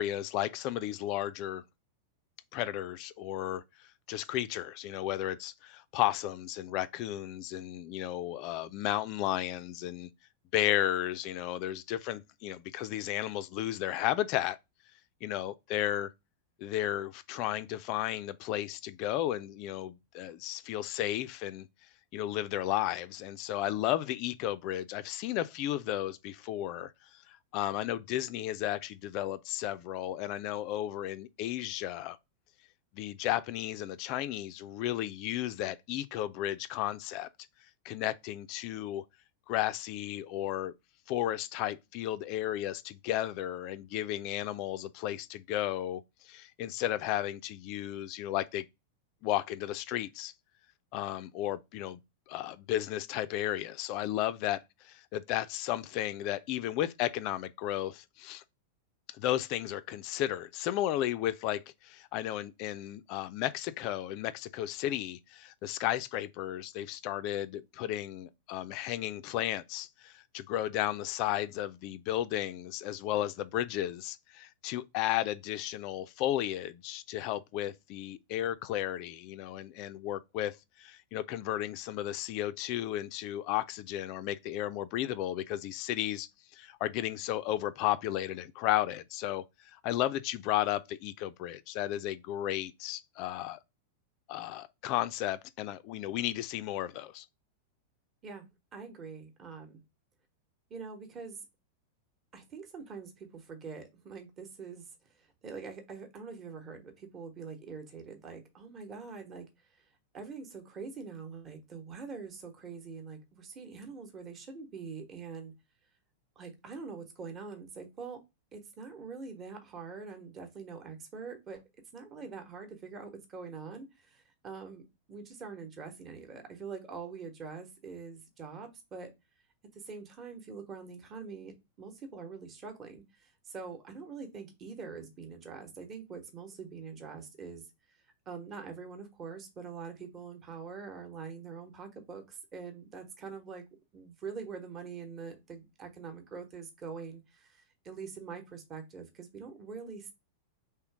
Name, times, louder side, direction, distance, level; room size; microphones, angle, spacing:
voice 1, 0.0-1.6 2.5-10.1 10.5-14.6 15.2-16.1 16.6-21.7 22.1-32.2 32.9-37.3 37.8-39.0 39.5-40.7 41.1-48.7 49.2-50.3 50.9-52.0 52.3-58.4 59.1-89.4 89.7-93.6 94.3-97.3, left 13 dB, 40° left, 0.3 m, -34 dB
voice 2, 98.2-99.8 100.7-101.4 102.3-104.8 105.4-109.5 110.1-115.5 116.4-118.2 118.5-121.6 121.9-124.8 125.1-129.1 129.7-131.5 131.8-137.6 138.3-143.6 143.9-150.1, right 5 dB, 25° right, 1.0 m, -44 dB
3.2 x 3.0 x 4.6 m
figure-of-eight pair, 95°, 0 cm